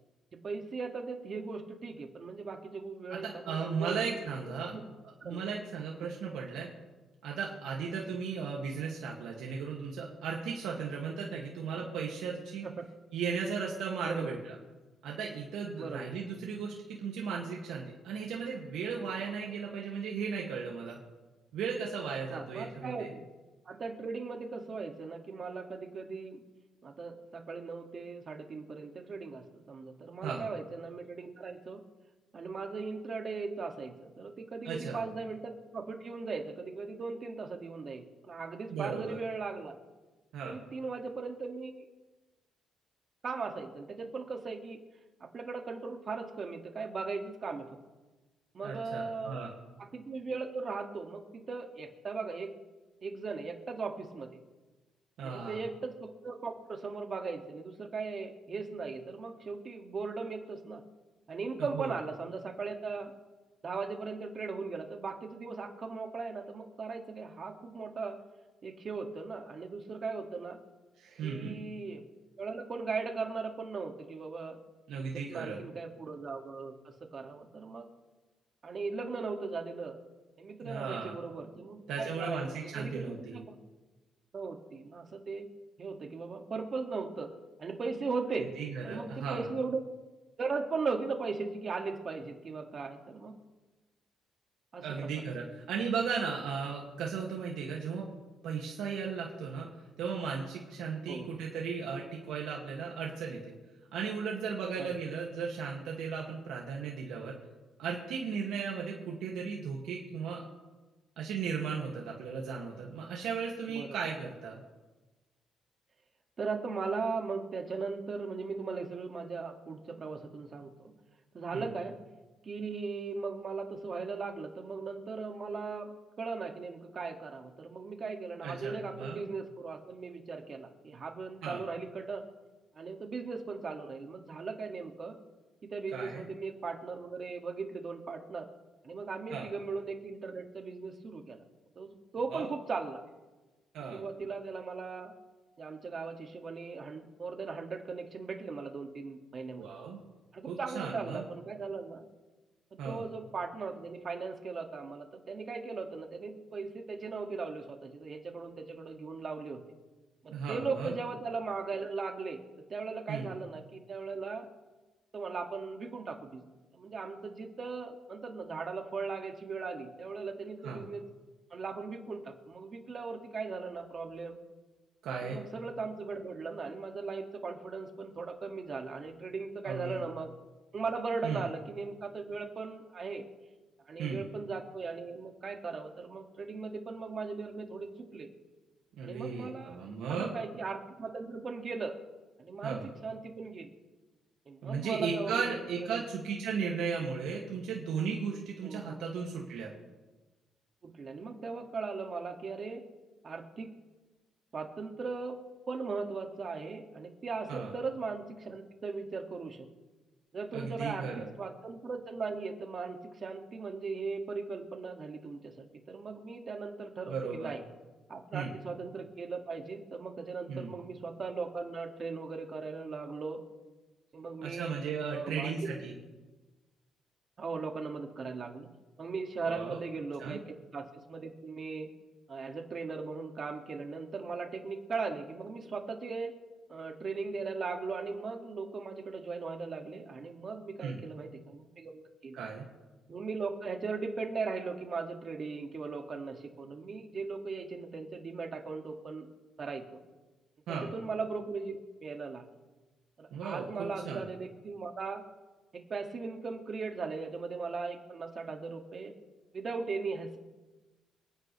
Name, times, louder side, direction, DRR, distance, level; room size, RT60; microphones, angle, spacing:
voice 1, 0.3-4.0 4.5-4.9 5.2-5.4 12.6-12.7 14.0-14.4 15.8-16.1 22.3-23.2 23.7-26.4 26.8-31.8 32.3-39.8 40.4-41.7 43.2-44.8 45.2-47.7 48.5-49.4 49.8-52.5 53.0-54.4 55.2-60.8 61.3-63.1 63.6-68.2 68.6-70.6 71.2-72.0 72.4-74.6 75.1-77.9 78.6-80.0 80.4-83.6 84.3-85.5 85.8-87.3 87.6-88.5 88.8-89.8 90.4-93.4 94.7-95.1 101.1-101.3 104.8-104.9 113.7-114.0 116.4-120.9 121.3-122.0 122.4-125.9 126.2-132.3 132.8-135.2 135.6-138.5 138.8-141.4 141.8-143.0 143.9-145.1 145.6-149.7 150.3-152.1 152.7-159.6 160.2-162.4 162.7-164.5 165.1-171.0 171.5-174.4 175.2-180.3 180.7-183.3 183.9-188.3 189.0-189.8 190.1-192.0 192.4-193.7 194.5-196.0 198.6-199.0 200.8-202.8 203.2-203.7 204.5-205.4 205.7-209.7 210.3-217.6 218.1-223.4 224.1-224.8 225.1-225.7 227.4-228.7 229.0-230.4 230.7-231.9 232.3-236.3 236.7-242.5 243.1-249.3 249.6-250.0 250.9-252.5 253.2-255.2 255.7-259.1 259.5-260.4, right 4 dB, 45° right, 3 dB, 2.2 m, -38 dB
voice 2, 3.1-4.7 5.2-6.7 7.2-12.7 13.1-14.6 15.0-21.0 21.5-23.1 30.2-30.5 34.6-35.0 38.7-39.2 40.3-40.5 48.6-49.5 55.2-55.6 61.7-62.0 71.0-71.6 74.9-75.6 80.6-81.1 81.9-83.4 88.4-89.5 94.8-98.1 98.4-99.7 100.0-103.5 103.9-107.3 107.8-110.4 111.2-114.6 121.5-121.7 128.4-129.2 131.4-131.6 135.9-136.2 139.3-139.5 142.3-142.5 143.7-144.0 149.6-150.0 150.5-151.2 152.8-153.0 160.3-160.9 163.1-163.3 170.6-170.8 175.0-175.4 179.6-180.0 181.2-181.4 184.0-184.2 189.0-190.3 192.6-192.9 194.6-199.7 207.5-207.7 210.5-211.3 217.1-217.5 218.3-218.5 220.5-220.7 224.4-225.9 229.5-229.8 230.2-230.4 240.8-241.0 242.3-242.7 250.7-250.9 253.3-254.2, right 6 dB, 85° right, -2 dB, 2.3 m, -36 dB
29.0 x 9.7 x 3.4 m, 1.2 s
cardioid pair, 90°, 0 cm